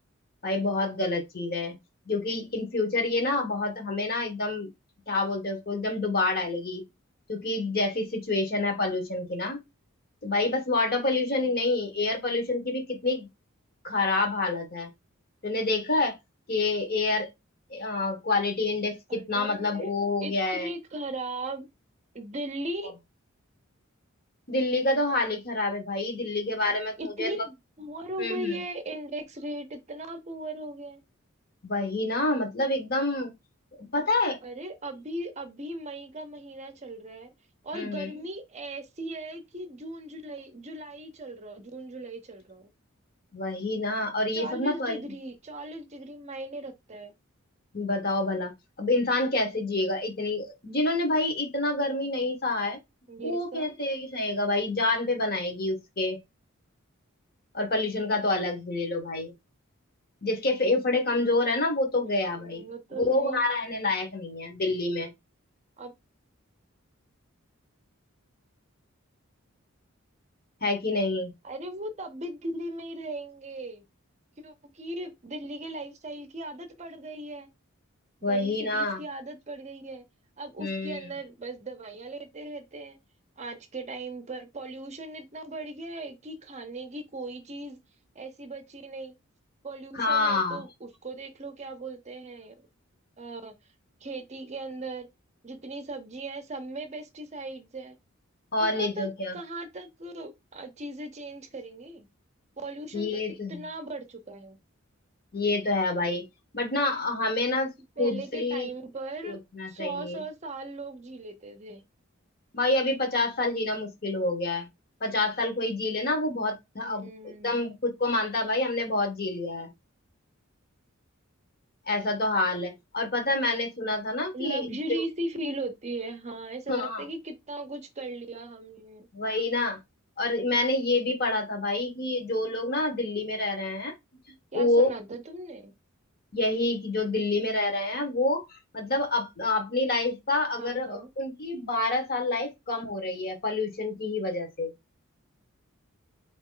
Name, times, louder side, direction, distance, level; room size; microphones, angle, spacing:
voice 1, 0.4-1.7 2.1-4.7 5.1-6.8 7.3-9.6 10.2-13.3 13.8-14.9 15.4-16.2 16.5-17.3 17.7-20.7 24.5-27.4 28.2-28.6 31.6-33.3 33.8-34.4 37.7-38.1 43.3-45.1 47.7-48.5 48.8-52.8 53.2-56.2 57.5-59.3 60.2-62.7 62.9-65.1 70.6-71.3 78.2-79.0 80.6-81.1 89.9-90.6 98.5-99.4 102.9-103.6 105.3-106.2 106.5-107.7 108.0-108.7 109.2-110.2 112.5-114.7 115.0-117.1 117.4-119.7 121.9-125.0 126.7-127.0 129.1-129.8 130.2-133.9 134.5-134.9 136.3-138.4 138.7-144.7, left 2 dB, 45° left, 1.2 m, -27 dB
voice 2, 19.1-19.9 20.2-21.7 22.1-22.9 27.0-31.0 34.4-37.3 37.6-42.7 44.3-47.1 53.1-53.8 62.3-63.5 65.8-65.9 71.4-73.8 74.4-77.5 78.2-80.0 80.4-83.0 83.4-87.8 88.1-89.2 89.6-92.7 93.2-93.5 94.0-95.1 95.4-98.0 98.6-102.1 102.6-103.2 103.5-104.6 108.0-109.4 109.7-111.8 116.8-117.7 124.3-129.1 134.5-135.7 140.6-141.1, right 2 dB, 30° right, 0.7 m, -38 dB
4.2 x 2.9 x 3.8 m
head